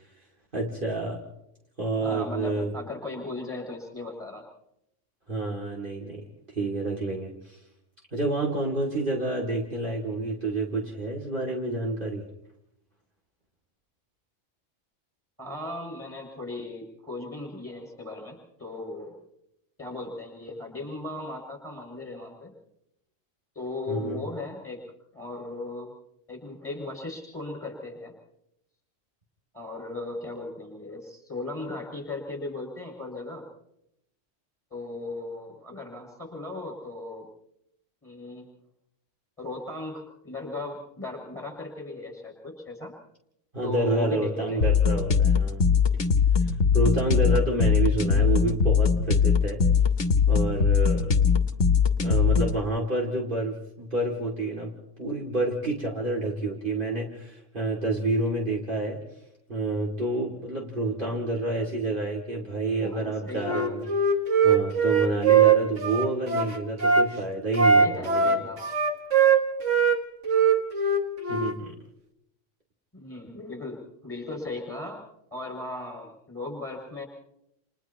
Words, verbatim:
अच्छा हाँ, मतलब और अगर कोई भूल जाए तो इसलिए बता रहा था। हाँ, नहीं, नहीं, ठीक है, रख लेंगे। अच्छा, वहाँ कौन-कौन सी जगह देखने लायक होगी? तुझे कुछ है इस बारे में जानकारी? हाँ, मैंने थोड़ी खोजबीन की है इसके बारे में। तो क्या बोलते हैं, ये हडिम्बा माता का मंदिर है वहाँ पे, तो हुँ, वो हुँ। है एक। और एक एक वशिष्ठ कुंड करके है। और क्या बोलते हैं, ये सोलंग घाटी करके भी बोलते हैं एक और जगह। तो अगर रास्ता खुला हो तो हम्म, रोहतांग दरगाह दर, दरा करके भी है शायद, कुछ ऐसा। हाँ, तो दर्रा वो भी देखने रोहतांग लायक है। दर्रा होता है, हाँ, ठीक। रोहतांग दर्रा तो मैंने भी सुना है, वो भी बहुत प्रसिद्ध है। और अ, मतलब वहाँ पर जो बर्फ़ बर्फ़ होती है ना, पूरी बर्फ़ की चादर ढकी होती है। मैंने अ, तस्वीरों में देखा है। अ, तो मतलब रोहतांग दर्रा ऐसी जगह है कि भाई अगर हाँ, आप सही जा रहे हो, बात। हाँ, तो मनाली जा रहे हो तो वो अगर नहीं देखा तो कोई फ़ायदा ही नहीं है मनाली जाने हाँ। का। हुँ, हुँ। हम्म, बिल्कुल बिल्कुल सही कहा। और वहाँ लोग बर्फ में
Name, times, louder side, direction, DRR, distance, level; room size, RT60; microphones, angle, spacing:
voice 1, 0.5-1.2 1.8-2.7 5.3-6.2 6.5-7.6 8.1-12.2 23.9-24.2 43.5-45.6 46.7-49.6 50.3-51.1 52.0-54.7 55.0-59.0 59.5-63.9 64.4-68.4 71.3-71.7, right 2 dB, 45° right, -1 dB, 2.7 m, -29 dB
voice 2, 2.0-4.5 15.4-19.1 19.8-22.5 23.5-24.8 25.1-25.9 26.3-28.1 29.5-33.5 34.7-37.3 38.0-38.4 39.4-42.9 43.6-45.0 48.0-48.5 62.8-63.7 67.7-68.6 72.9-75.0 75.3-77.0, left 2 dB, 10° left, 1 dB, 7.9 m, -37 dB
sound 1, 44.6-52.6, left 6 dB, 70° left, 1.5 m, -21 dB
Wind instrument woodwind instrument, 63.4-67.1 67.5-70.0 70.2-71.6, right 5 dB, 75° right, 1.9 m, -21 dB
30.0 x 30.0 x 3.0 m, 0.80 s
omnidirectional pair, 1.3 m